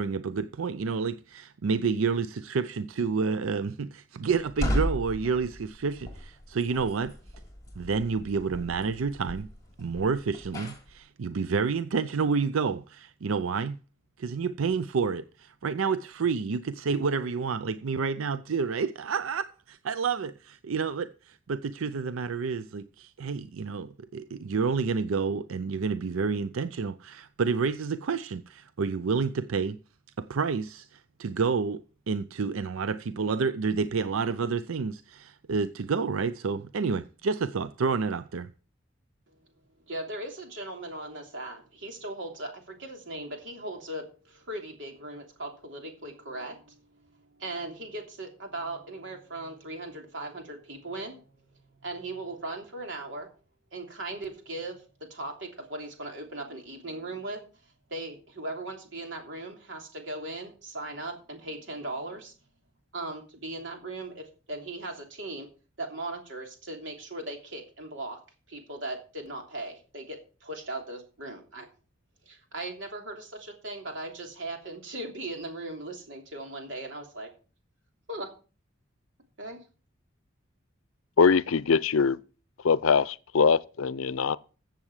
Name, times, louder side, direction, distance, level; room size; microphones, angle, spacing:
voice 1, 0.0-7.1 7.8-9.5 9.8-13.8 14.2-29.8 30.2-38.5, right 5 dB, 85° right, 0.5 m, -29 dB
sound 1, 4.3-11.0, left 1 dB, 15° left, 3.3 m, -35 dB
voice 2, 39.9-46.8 47.4-53.3 53.7-57.4 57.9-62.3 62.9-65.5 65.8-68.2 68.5-71.7 72.3-77.3 78.1-78.3 79.4-79.6, right 2 dB, 65° right, 3.2 m, -38 dB
voice 3, 81.2-82.2 82.6-84.4, left 5 dB, 90° left, 0.5 m, -22 dB
14.5 x 7.5 x 4.8 m
head